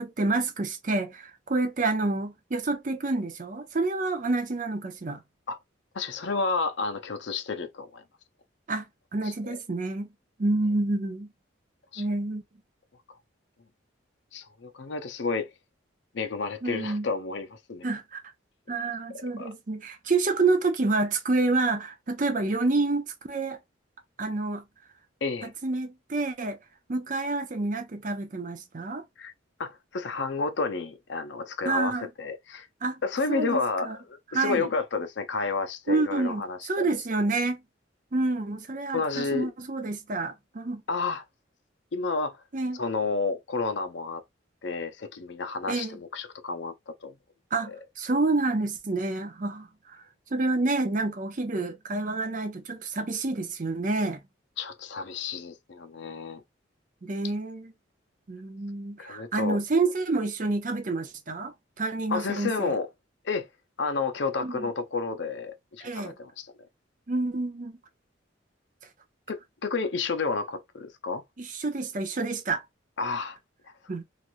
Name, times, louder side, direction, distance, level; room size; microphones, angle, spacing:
voice 1, 0.0-5.2 8.7-8.8 9.1-10.1 10.4-11.3 12.0-12.4 16.6-17.1 17.8-18.2 18.7-23.6 24.2-24.6 25.4-26.6 26.9-29.0 31.6-32.1 32.8-33.0 33.3-34.0 34.3-34.7 35.9-37.6 38.1-40.8 42.5-42.8 45.7-46.0 47.5-50.0 50.3-54.2 57.0-57.7 58.3-62.8 64.4-64.7 65.8-66.1 67.1-67.8 71.4-72.6 73.9-74.0, right 3 dB, 40° right, 0.5 m, -28 dB
voice 2, 5.9-8.0 9.2-9.6 11.9-12.0 14.3-15.5 16.1-17.8 19.4-19.5 25.2-25.5 29.2-29.3 29.6-32.7 33.0-37.0 38.9-39.5 40.9-41.2 41.9-42.4 42.8-44.2 44.6-47.1 47.7-47.8 54.6-56.4 59.0-59.6 62.1-62.9 63.2-63.5 63.8-66.5 69.3-71.2 73.0-73.4, left 4 dB, 65° left, 0.5 m, -31 dB
3.0 x 2.5 x 2.5 m
head